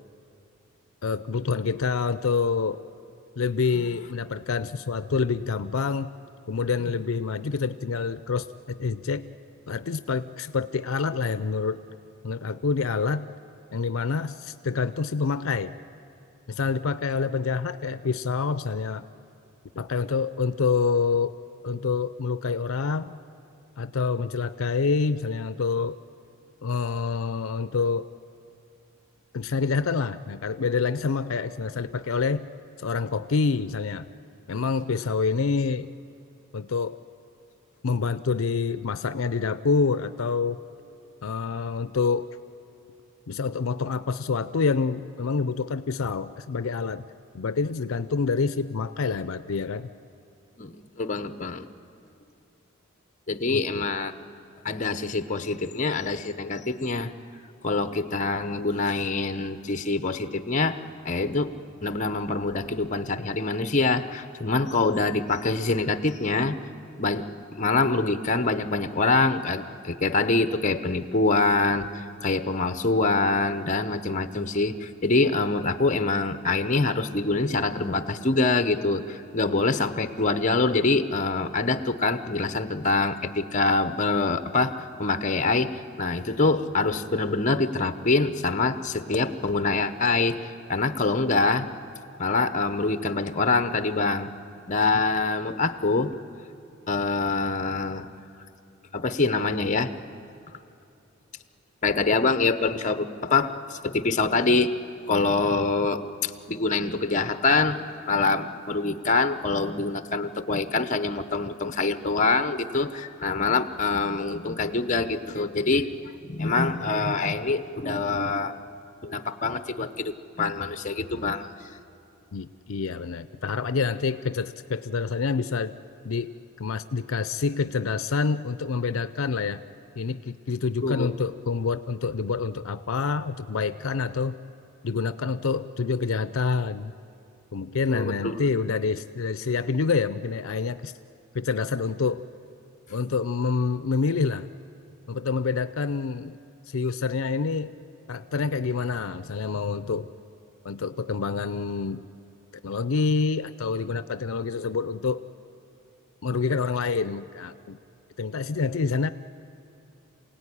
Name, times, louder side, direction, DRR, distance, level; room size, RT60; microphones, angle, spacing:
voice 1, 1.0-2.8 3.4-6.1 6.5-9.3 9.7-11.8 12.2-13.3 13.7-15.7 16.5-19.0 19.7-21.4 21.6-23.2 23.8-26.0 26.6-28.1 29.3-32.5 32.8-34.1 34.5-35.9 36.5-37.0 37.8-40.6 41.2-42.3 43.3-47.1 47.3-49.9 53.5-53.6 122.3-125.7 126.0-126.3 126.6-129.6 130.0-134.4 134.8-136.9 137.5-140.9 141.3-142.2 142.9-144.5 145.1-146.4 146.7-147.7 148.1-150.1 150.6-152.1 152.6-155.2 156.2-157.8 158.2-159.1, left 5 dB, 70° left, 13 dB, 0.5 m, -27 dB
voice 2, 51.0-51.7 53.3-54.1 54.6-57.1 57.6-60.8 61.0-66.6 67.0-67.3 67.5-71.9 72.2-91.7 92.2-94.3 94.7-96.1 96.9-98.1 98.9-99.9 101.8-104.7 105.1-118.6 119.0-121.5 130.8-131.1 137.9-138.4, left 3 dB, 35° left, 10 dB, 0.8 m, -25 dB
26.5 x 17.0 x 9.9 m, 2.6 s
head